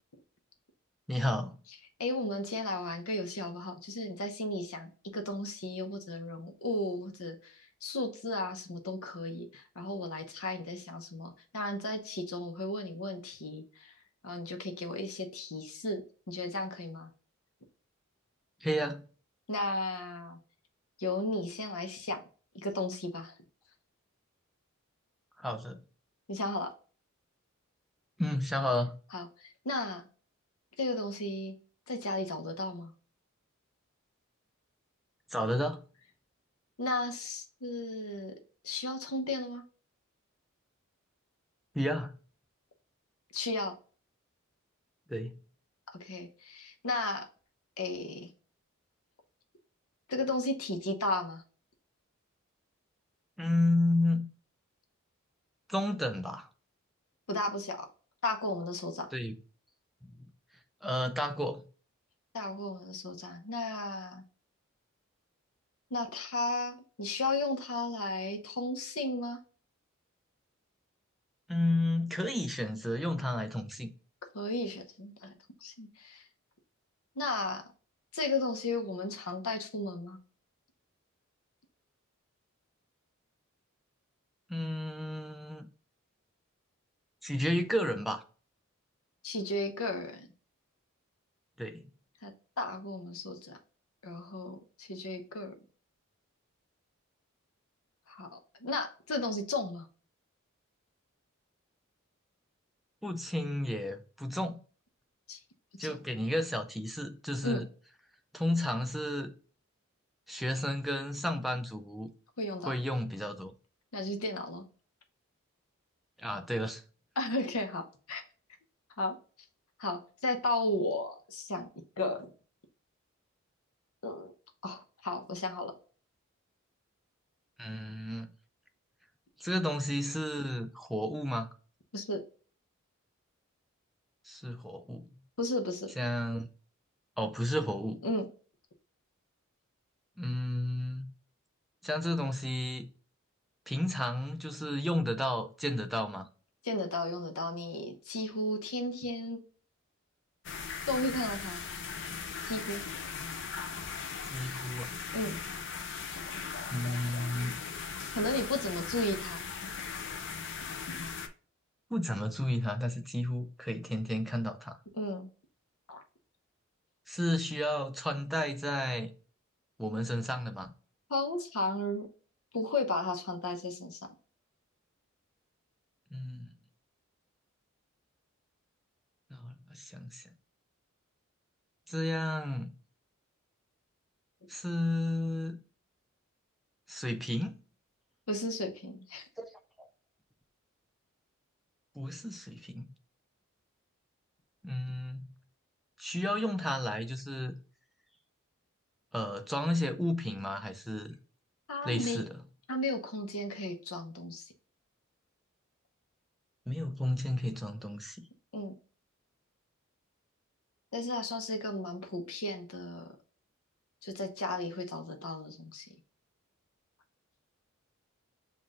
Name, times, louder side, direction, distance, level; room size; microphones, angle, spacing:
voice 1, 1.1-1.6 18.6-19.0 25.4-25.8 28.2-28.9 35.3-35.8 41.7-42.2 45.1-45.3 53.4-54.3 55.7-56.5 59.1-59.4 60.0-60.2 60.8-61.7 71.5-73.9 84.5-85.7 87.2-88.2 91.6-91.8 103.0-104.6 105.8-107.7 108.3-109.3 110.3-112.1 112.7-113.5 116.2-116.8 127.6-128.3 129.4-131.5 134.2-135.1 136.0-136.5 137.2-138.0 140.2-141.1 141.8-142.9 143.7-146.3 154.3-155.0 156.7-157.6 161.9-164.8 167.1-169.1 169.8-170.7 176.1-176.5 179.3-180.2 181.9-182.8 184.5-185.6 186.9-187.6 189.4-189.5 189.8-189.9 192.0-192.9 194.6-195.3 196.0-197.6 199.1-201.2 201.8-202.3 206.7-208.3, left 1 dB, ahead, 0.4 m, -32 dB
voice 2, 2.0-13.9 14.2-16.0 16.3-17.1 19.5-20.4 21.0-22.2 22.5-23.3 26.3-26.7 29.1-30.1 30.8-31.5 31.9-32.9 36.8-38.3 38.6-39.6 43.3-43.7 46.0-47.3 47.8-48.3 50.1-51.4 57.3-57.9 58.2-59.1 62.3-64.2 65.9-69.4 74.3-75.3 75.6-76.3 77.2-77.6 78.1-80.2 89.2-90.3 92.2-92.3 92.6-93.6 94.0-95.5 98.1-99.9 105.3-105.4 105.8-106.1 107.4-107.7 112.4-112.7 113.9-114.6 117.2-118.2 119.0-119.2 119.8-121.7 122.0-122.3 124.0-124.3 124.6-125.7 131.9-132.2 135.4-135.9 138.0-138.2 146.6-149.4 150.9-151.6 152.4-152.8 155.1-155.3 158.1-159.4 165.0-165.3 165.9-166.0 171.1-172.1 172.5-174.0 188.3-189.3 201.7-202.3 202.7-204.5 208.5-208.7 210.9-213.1 214.0-215.9, left 2 dB, 90° left, 0.9 m, -34 dB
sound 1, 150.4-161.3, left 6 dB, 55° left, 0.5 m, -39 dB
7.3 x 2.5 x 2.5 m
head